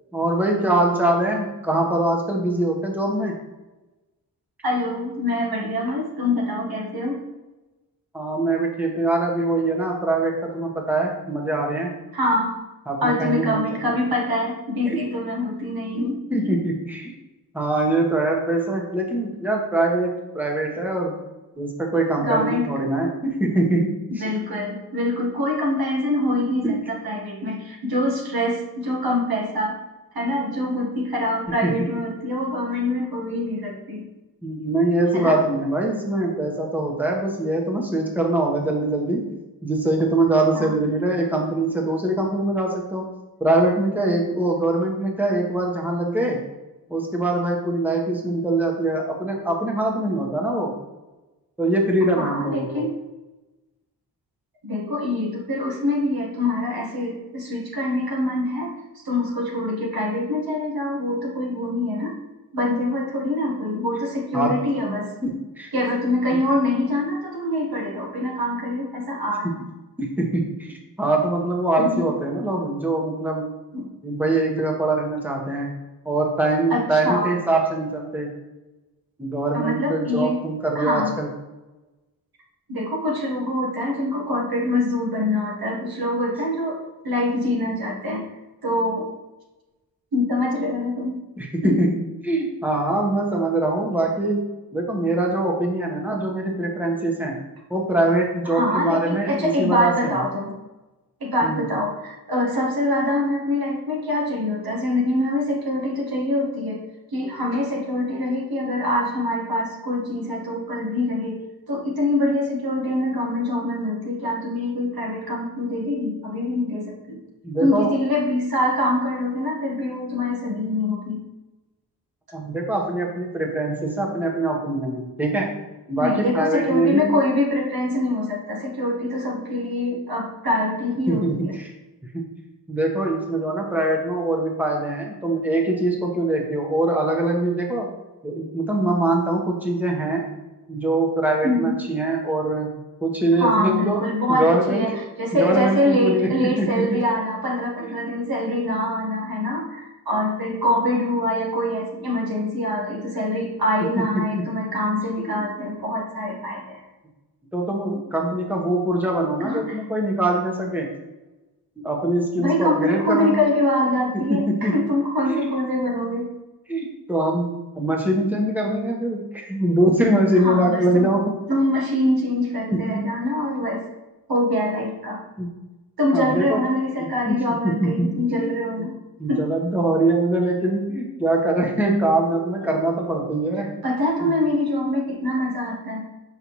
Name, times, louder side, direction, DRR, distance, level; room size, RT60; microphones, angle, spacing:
voice 1, 0.1-3.3 8.1-11.9 12.9-14.0 14.8-15.0 16.3-17.1 17.5-21.1 21.6-23.9 24.2-24.3 26.6-26.7 31.6-31.7 34.4-39.2 39.6-43.1 43.4-46.4 46.9-50.7 51.6-52.8 64.3-64.5 65.2-65.7 70.0-73.5 74.0-75.7 76.0-78.3 79.2-81.3 91.4-91.9 92.2-94.4 94.7-97.3 97.7-100.2 101.4-101.7 117.4-117.9 122.3-125.5 125.9-127.0 131.1-131.7 132.1-132.2 132.7-137.9 138.2-140.2 140.7-142.7 143.0-144.0 144.3-144.8 145.3-146.3 146.6-146.7 147.8-148.0 154.0-154.2 156.3-156.5 157.5-160.9 161.8-163.3 164.3-164.7 165.3-165.5 166.7-167.5 167.7-171.4 172.7-173.0 175.4-175.5 176.1-176.6 177.0-177.4 177.6-178.5 179.2-183.7 184.2-184.3, right 2 dB, 5° right, -1 dB, 1.2 m, -23 dB
voice 2, 4.6-7.2 12.1-12.6 13.0-16.1 16.4-16.6 22.2-22.9 24.2-29.7 30.1-34.1 35.1-35.4 40.5-40.7 52.1-52.9 54.6-62.2 62.5-65.1 65.7-69.7 71.8-72.0 73.7-73.9 76.7-77.3 79.5-80.4 80.7-81.1 82.7-86.8 87.0-88.2 88.6-89.1 90.1-91.2 91.6-91.8 98.5-100.5 101.2-106.8 107.1-111.4 111.7-117.2 117.6-121.2 126.0-131.5 141.4-141.8 143.4-144.9 145.2-156.8 159.4-159.8 162.4-166.3 170.3-171.1 171.5-173.8 174.3-175.2 176.0-179.0 179.3-179.4 182.3-182.4 183.8-186.0, left 1 dB, 70° right, -2 dB, 1.5 m, -24 dB
5.6 x 5.4 x 3.1 m, 1.1 s
cardioid pair, 50°, 38 cm